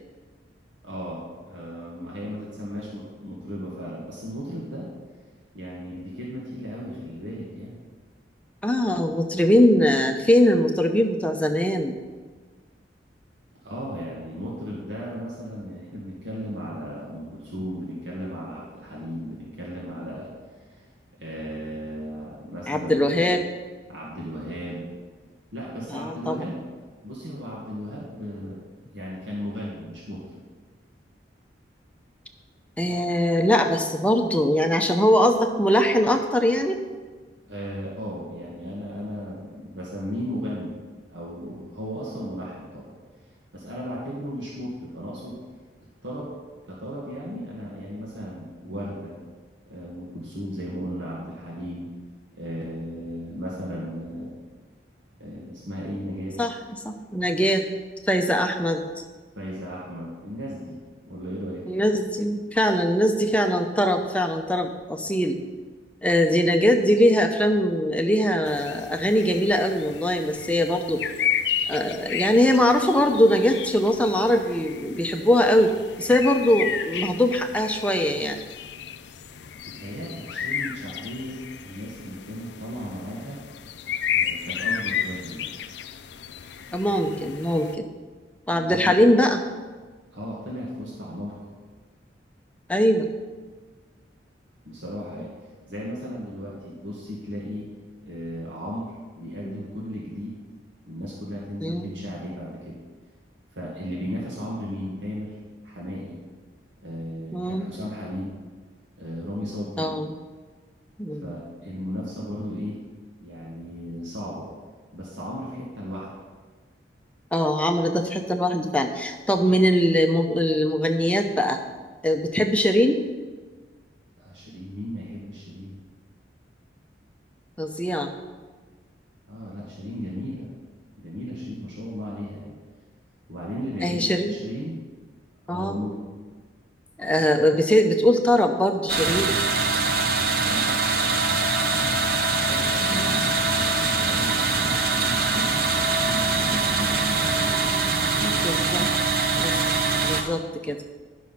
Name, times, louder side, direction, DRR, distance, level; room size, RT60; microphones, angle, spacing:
voice 1, 0.8-4.9 5.5-7.7 13.6-20.9 21.2-23.4 23.9-24.9 25.5-26.6 27.0-28.6 28.9-30.2 37.5-40.8 41.1-43.0 43.5-45.4 46.0-46.3 46.6-49.1 49.7-51.9 52.3-54.4 55.2-56.4 59.3-60.8 61.1-61.6 79.6-83.4 84.1-85.5 88.5-89.0 90.1-91.5 94.6-95.3 95.7-97.7 98.0-100.3 100.9-102.8 103.5-105.4 105.6-106.2 106.8-108.3 109.0-109.9 111.2-112.8 113.2-114.5 114.9-116.1 124.2-125.8 129.2-130.5 131.0-132.6 133.3-134.8 135.4-136.0 140.4-140.9 141.7-142.1 142.4-148.4 148.8-149.1, equal, 85° right, -5 dB, 2.0 m, -35 dB
voice 2, 8.6-11.9 22.7-23.4 25.9-26.4 32.8-36.8 56.4-56.5 56.8-57.7 58.0-58.8 61.7-65.4 66.0-71.0 71.7-78.4 86.7-87.9 88.5-89.4 92.7-93.1 99.4-99.6 101.6-101.9 107.3-107.7 109.8-110.1 111.0-111.3 117.3-121.6 122.0-123.0 127.6-128.1 133.8-134.4 135.5-135.8 137.0-139.4 142.8-143.2 148.4-148.8 149.4-149.7 150.0-150.8, equal, 5° left, 4 dB, 0.6 m, -22 dB
sound 1, 68.5-87.8, left 8 dB, 70° left, 0.5 m, -33 dB
sound 2, 138.9-150.2, right 3 dB, 55° right, 0.8 m, -23 dB
11.0 x 6.2 x 5.8 m, 1.4 s
head